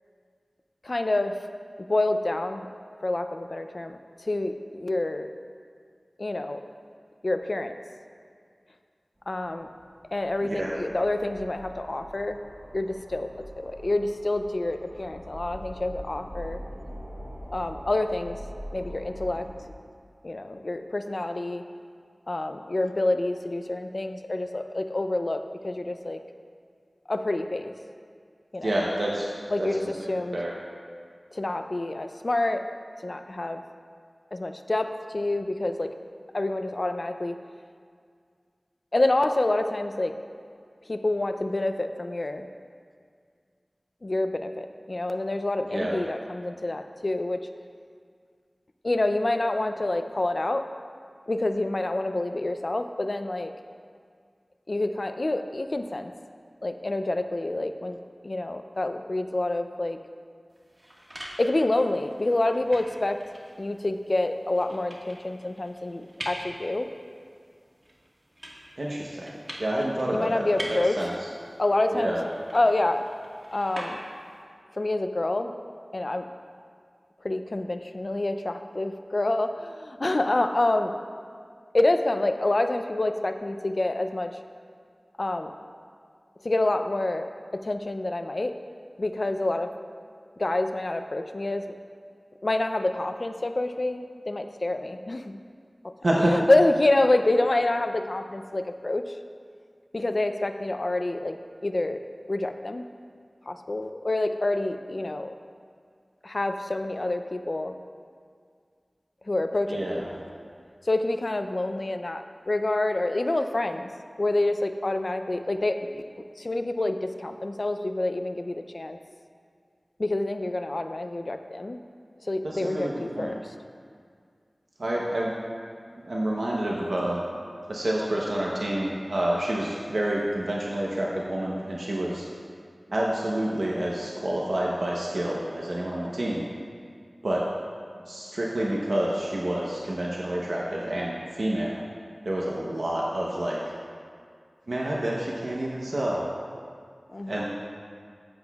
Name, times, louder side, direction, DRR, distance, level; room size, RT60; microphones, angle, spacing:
voice 1, 0.8-1.3 1.9-2.7 3.0-5.3 6.2-6.6 7.2-7.7 9.3-9.7 10.1-12.4 12.7-13.3 13.6-16.6 17.5-18.4 18.7-19.5 20.2-21.6 22.3-26.2 27.1-27.7 28.5-28.8 29.5-30.4 31.3-32.6 33.0-33.6 34.3-35.9 36.3-37.4 38.9-40.1 40.9-42.5 44.0-47.4 48.8-50.6 51.3-53.5 54.7-56.1 56.6-60.0 61.4-63.2 63.6-66.9 70.1-71.0 71.6-72.2 72.5-73.0 73.5-74.0 74.7-75.5 75.9-76.2 77.2-81.0 81.7-84.3 85.2-85.5 86.4-87.3 87.5-88.5 89.0-89.7 90.4-91.6 92.4-95.4 96.2-99.2 99.9-102.0 102.3-102.8 103.5-105.3 106.2-107.8 109.3-110.1 110.8-113.9 114.2-116.0 116.4-119.0 120.0-121.8 122.2-123.5 147.1-147.4, left 2 dB, 55° left, 7 dB, 0.4 m, -27 dB
sound 1, 9.2-19.7, equal, 20° right, 1.1 m, -43 dB
voice 2, 28.6-29.3 29.6-29.7 30.3-30.5 45.6-46.0 68.8-70.4 70.7-71.1 71.9-72.2 96.0-96.3 109.7-110.1 122.4-123.3 124.8-125.3 126.0-127.3 127.7-132.2 132.9-136.4 137.2-137.4 138.1-141.8 142.2-143.6 144.7-146.3 147.3-147.4, right 1 dB, 80° right, -4 dB, 0.8 m, -28 dB
sound 2, 60.5-74.4, equal, 40° right, 1.6 m, -44 dB
14.5 x 7.9 x 2.3 m, 2.1 s
wide cardioid pair, 55°, 0 cm